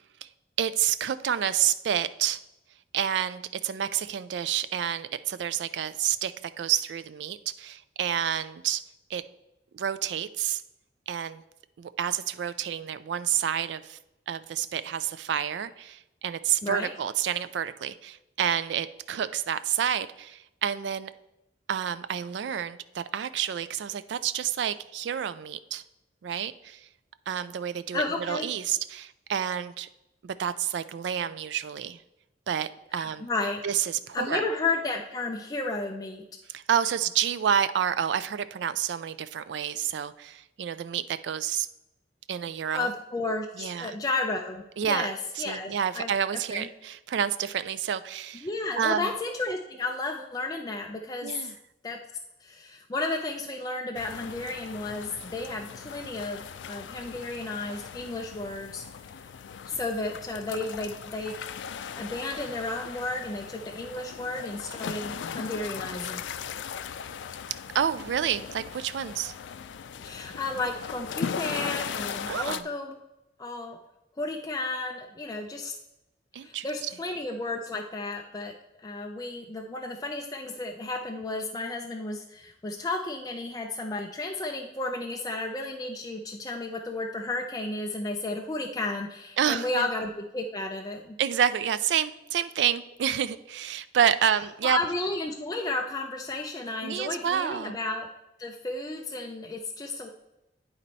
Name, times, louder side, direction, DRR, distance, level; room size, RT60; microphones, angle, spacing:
voice 1, 0.6-2.4 2.9-6.3 6.6-8.8 9.1-9.2 9.7-10.6 11.1-11.4 11.8-14.0 14.3-21.1 21.7-25.8 26.2-26.8 27.3-29.9 30.2-32.0 32.5-33.3 33.6-34.4 36.5-41.7 42.3-42.9 43.6-43.9 44.8-45.1 45.4-48.5 48.8-49.1 51.2-51.5 67.7-69.3 72.3-72.6 76.3-76.7 89.4-89.9 91.2-94.8 96.8-97.8, right 9 dB, 75° right, 13 dB, 0.3 m, -29 dB
voice 2, 16.6-16.9 27.9-28.5 32.9-33.6 34.1-36.2 42.7-46.7 48.4-51.5 51.8-52.0 52.4-58.8 59.7-61.4 61.6-66.2 70.0-73.0 73.4-73.8 74.2-75.7 76.4-78.5 78.8-91.2 94.6-98.1 98.4-100.1, left 2 dB, 20° left, 2 dB, 0.4 m, -33 dB
sound 1, 53.9-72.6, left 7 dB, 90° left, 0.4 m, -38 dB
9.8 x 4.3 x 4.0 m, 0.88 s
head